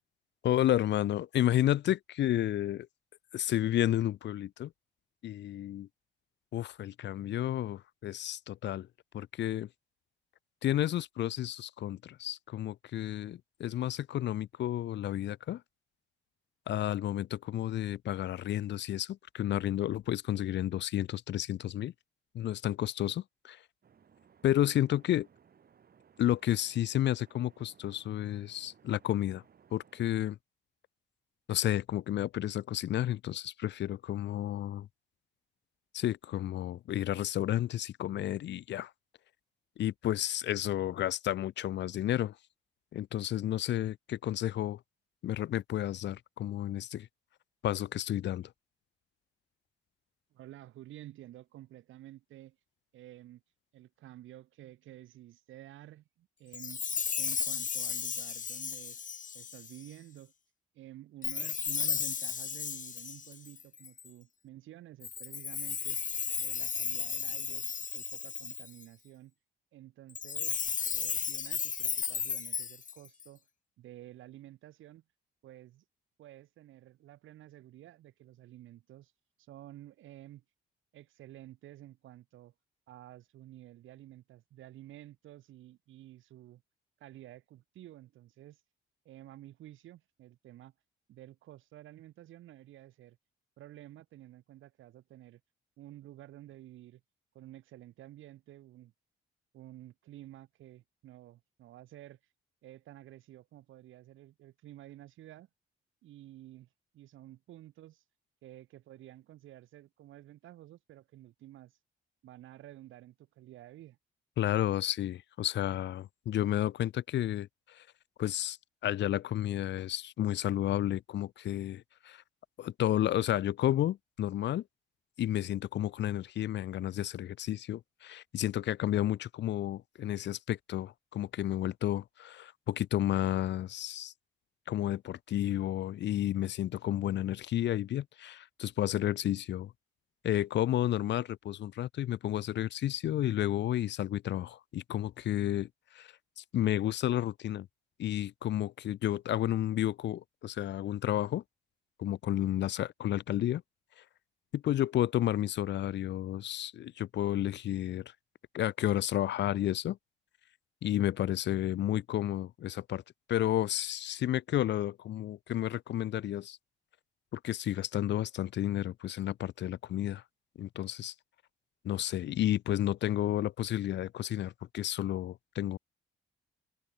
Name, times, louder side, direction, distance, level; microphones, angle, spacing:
voice 1, 0.4-2.9 3.3-4.7 5.2-5.9 6.5-8.9 9.1-9.7 10.6-15.6 16.7-21.9 22.3-23.6 24.4-25.3 26.2-29.4 29.7-30.4 31.5-34.9 35.9-38.9 39.8-42.3 42.9-44.8 45.2-47.1 47.6-48.5 114.4-117.8 118.2-118.6 118.8-122.2 122.6-124.6 125.2-134.1 134.7-139.7 140.2-147.7 148.0-151.4 152.0-153.6 154.5-158.1 158.5-160.0 160.8-163.0 163.3-166.6 167.3-170.2 170.6-171.1 171.8-175.8, left 12 dB, 65° left, 0.7 m, -31 dB
sound 1, 23.8-30.3, right 7 dB, 50° right, 6.1 m, -63 dB
voice 2, 50.3-52.6 52.9-53.4 53.7-59.0 59.3-60.3 60.7-66.1 66.4-67.7 67.9-69.3 69.7-70.6 70.9-73.4 73.8-75.0 75.4-75.8 76.2-79.1 79.4-80.4 80.9-82.5 82.9-86.6 87.0-88.6 89.0-90.7 91.1-93.2 93.6-95.4 95.8-97.0 97.3-98.9 99.5-102.3 102.6-105.5 106.0-108.0 108.4-111.8 112.2-114.0, right 14 dB, 80° right, 2.5 m, -51 dB
Chime, 56.5-59.9 61.2-64.1 65.0-68.8 70.1-73.2, left 7 dB, 40° left, 1.3 m, -34 dB
cardioid pair, 90°, 20 cm